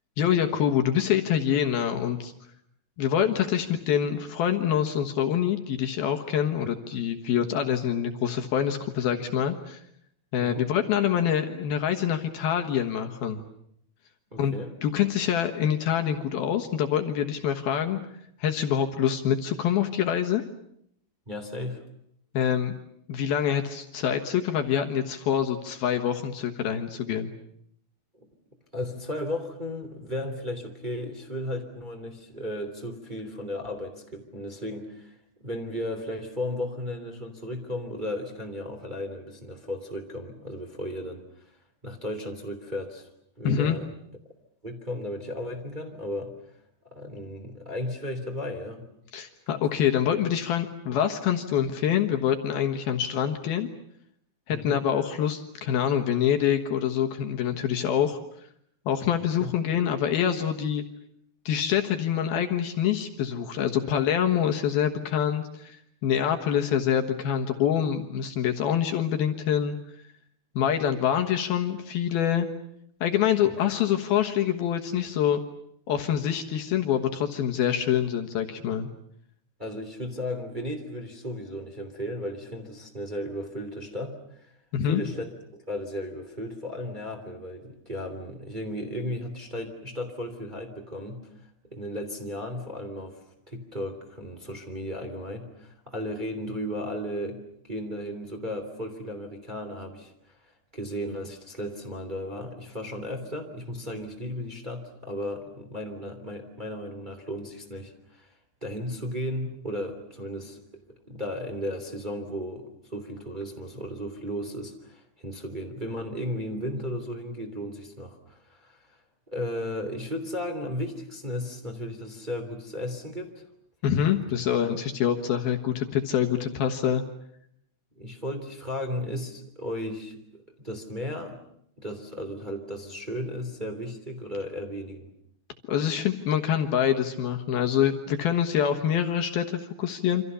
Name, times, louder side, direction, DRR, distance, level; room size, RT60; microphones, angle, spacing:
voice 1, 0.2-2.3 3.0-9.8 10.3-13.4 14.4-14.5 14.8-18.0 18.4-20.4 22.3-22.8 23.1-27.3 43.4-43.8 49.1-53.7 54.5-58.2 58.9-60.8 61.5-69.8 70.6-72.5 73.0-75.4 75.9-78.9 84.7-85.0 123.8-127.0 135.7-140.3, left 9 dB, 65° left, 5 dB, 2.9 m, -25 dB
voice 2, 14.3-14.7 21.3-21.8 28.2-28.3 28.7-35.1 35.4-41.2 41.8-43.1 43.4-43.9 44.6-46.3 46.9-48.8 54.5-54.8 59.2-59.5 79.6-84.5 84.8-91.2 91.7-93.2 93.5-100.1 100.7-108.3 108.6-110.8 111.1-118.8 119.3-123.4 128.0-131.4 131.8-135.1, left 1 dB, 10° right, 3 dB, 2.6 m, -35 dB
28.0 x 26.5 x 7.0 m, 0.72 s
omnidirectional pair, 5.0 m